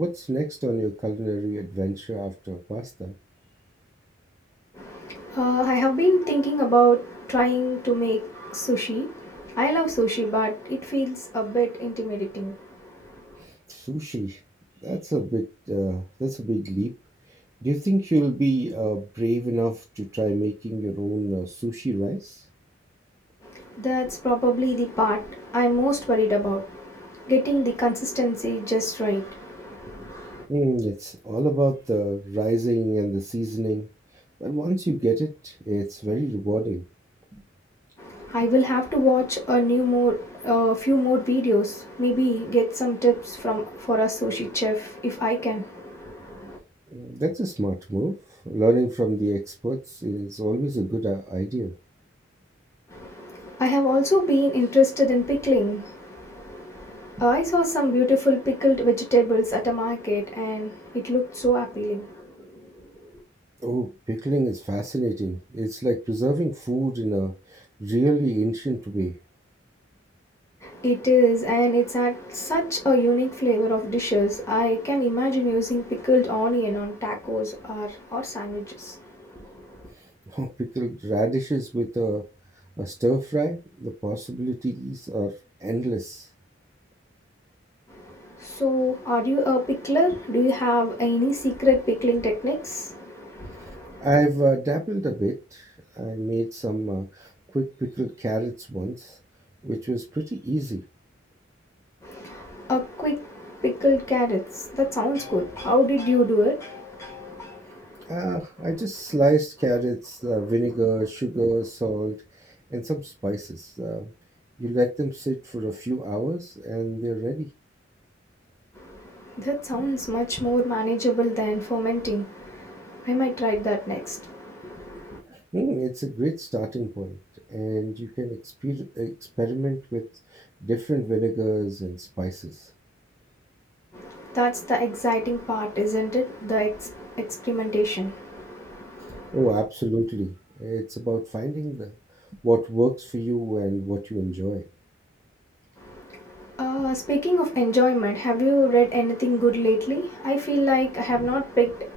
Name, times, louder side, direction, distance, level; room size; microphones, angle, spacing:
voice 1, 0.0-3.1 13.4-14.4 14.8-16.9 17.6-22.4 30.5-33.9 34.4-36.8 37.3-37.4 46.9-48.2 48.5-51.7 63.6-69.1 80.0-82.2 82.8-85.3 85.6-86.3 93.7-93.8 94.0-99.2 99.6-100.8 108.1-114.1 114.6-117.5 125.3-127.1 127.5-129.1 129.4-130.0 130.3-132.7 139.3-141.9 142.4-144.6, right 2 dB, 15° right, 0.3 m, -26 dB
voice 2, 4.7-13.2 23.4-30.5 38.0-46.6 52.9-62.9 70.6-79.8 87.9-94.1 102.0-108.1 118.8-125.2 133.9-139.4 145.8-151.9, equal, 15° left, 0.9 m, -24 dB
3.5 x 2.1 x 3.0 m
head